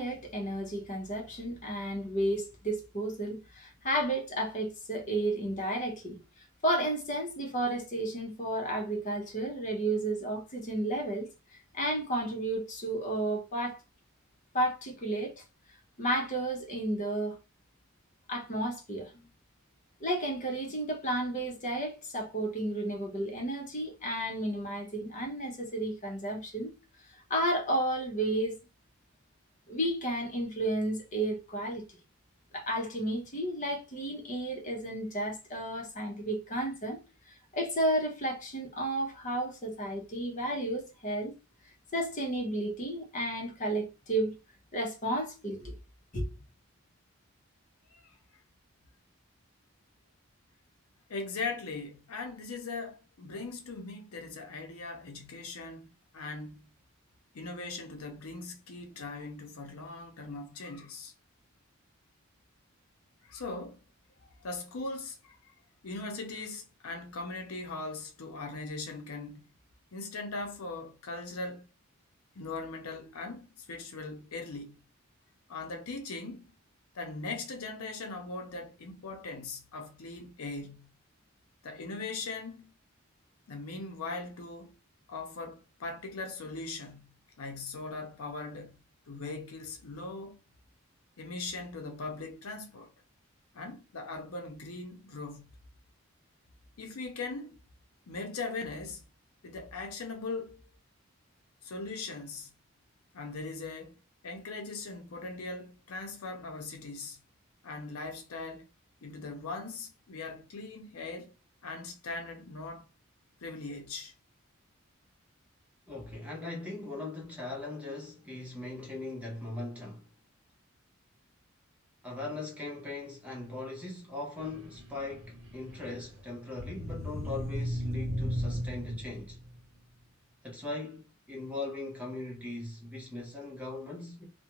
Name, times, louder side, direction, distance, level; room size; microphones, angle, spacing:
voice 1, 0.0-13.8 14.5-15.4 16.0-17.4 18.3-19.1 20.0-26.7 27.3-28.6 29.7-31.8 32.5-37.0 37.3-41.3 41.9-44.3 44.7-45.8 46.1-46.3, right 1 dB, 35° left, 0.7 m, -32 dB
voice 2, 51.1-56.7 57.3-61.1 63.2-63.8 64.2-65.5 65.8-69.5 69.9-71.7 72.3-74.8 75.5-76.5 76.9-80.9 81.6-82.7 83.5-84.7 85.1-87.0 87.4-88.8 89.1-90.4 91.2-92.9 93.5-95.4 96.8-97.6 98.1-99.0 99.4-100.6 101.6-102.5 103.1-104.0 104.2-107.2 107.6-108.6 109.0-111.3 111.6-112.9 113.4-114.1, left 3 dB, 90° left, 0.6 m, -40 dB
voice 3, 115.9-120.1 122.0-129.4 130.4-134.2, left 2 dB, 5° right, 0.7 m, -40 dB
sound 1, 124.4-129.6, equal, 60° right, 0.7 m, -36 dB
2.4 x 2.2 x 2.9 m
head